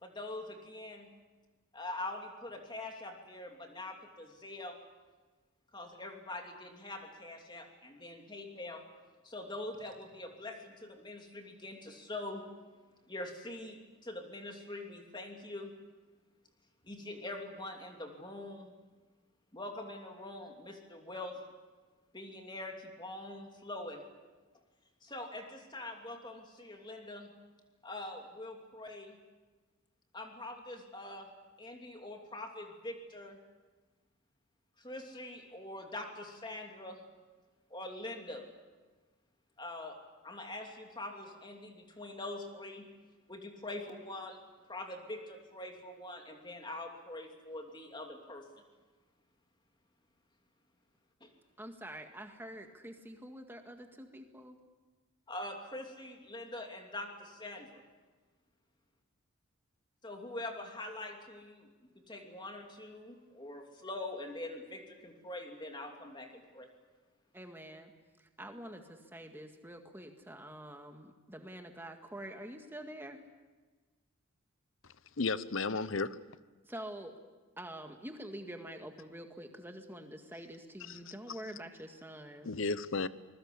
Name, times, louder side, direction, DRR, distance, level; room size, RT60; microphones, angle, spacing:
voice 1, 0.0-1.1 1.7-4.8 5.7-8.8 9.2-12.5 13.1-15.7 16.8-18.7 19.5-21.4 22.1-24.0 25.0-27.3 27.8-29.2 30.1-31.3 31.6-33.4 34.8-37.0 37.7-38.4 39.6-40.0 40.2-42.9 43.3-44.4 44.7-48.5 51.2-51.3 55.3-57.8 60.0-61.7 62.1-66.7, left 2 dB, 20° left, 3 dB, 2.8 m, -44 dB
voice 2, 51.6-54.6 67.3-67.9 68.4-73.2 76.6-77.1 77.6-82.5, right 1 dB, 10° right, 5 dB, 1.9 m, -46 dB
voice 3, 75.2-76.2 80.8-81.1 82.4-83.1, left 4 dB, 60° left, 16 dB, 0.8 m, -34 dB
25.5 x 21.0 x 8.4 m, 1.3 s
head